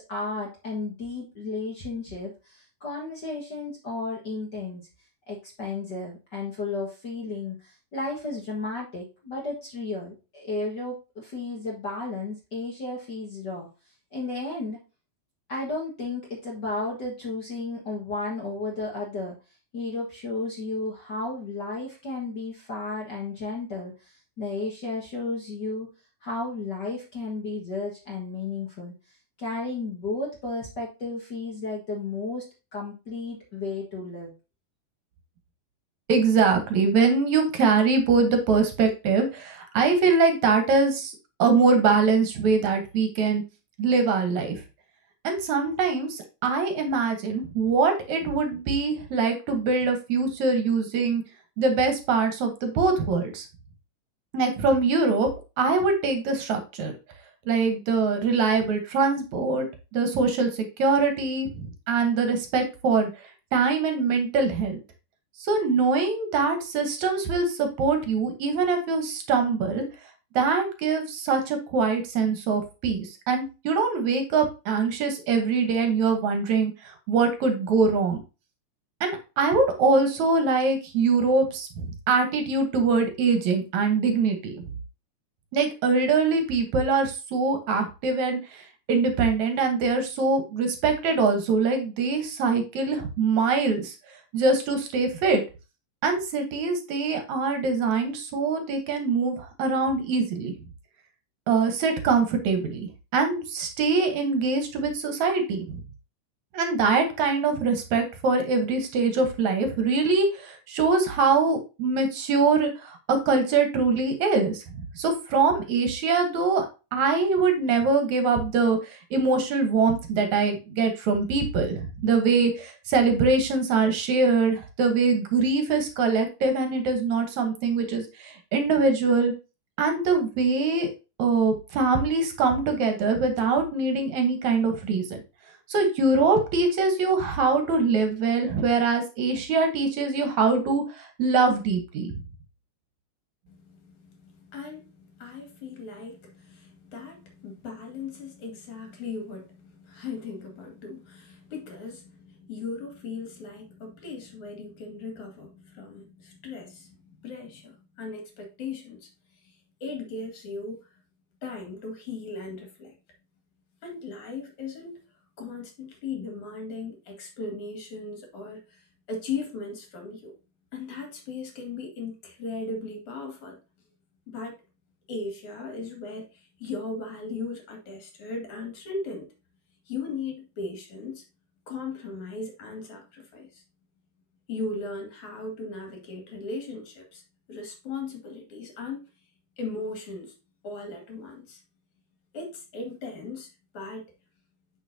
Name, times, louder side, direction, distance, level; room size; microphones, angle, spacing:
voice 1, 0.0-4.8 5.3-13.7 14.1-14.8 15.5-19.3 19.7-25.9 26.2-28.9 29.4-32.5 32.7-34.3, left 3 dB, 45° left, 1.7 m, -33 dB
voice 2, 36.1-41.1 41.4-43.4 43.8-44.6 45.2-51.2 51.6-53.5 54.3-55.3 55.6-56.9 57.5-59.7 59.9-63.1 63.5-64.8 65.4-69.9 70.4-78.2 79.0-84.6 85.5-93.9 94.3-95.4 96.0-100.5 101.5-105.8 106.5-114.6 115.0-116.7 116.9-129.3 129.8-130.9 131.2-135.2 135.7-142.1, right 4 dB, 65° right, 2.4 m, -23 dB
voice 3, 143.5-160.9 161.4-163.0 163.8-165.0 165.4-170.3 170.7-173.6 174.3-174.6 175.1-179.3 179.9-181.2 181.7-183.6 184.5-187.2 187.5-189.0 189.6-190.4 190.6-191.6 192.3-194.0, left 3 dB, 65° left, 3.5 m, -37 dB
10.0 x 5.8 x 2.7 m
omnidirectional pair, 3.7 m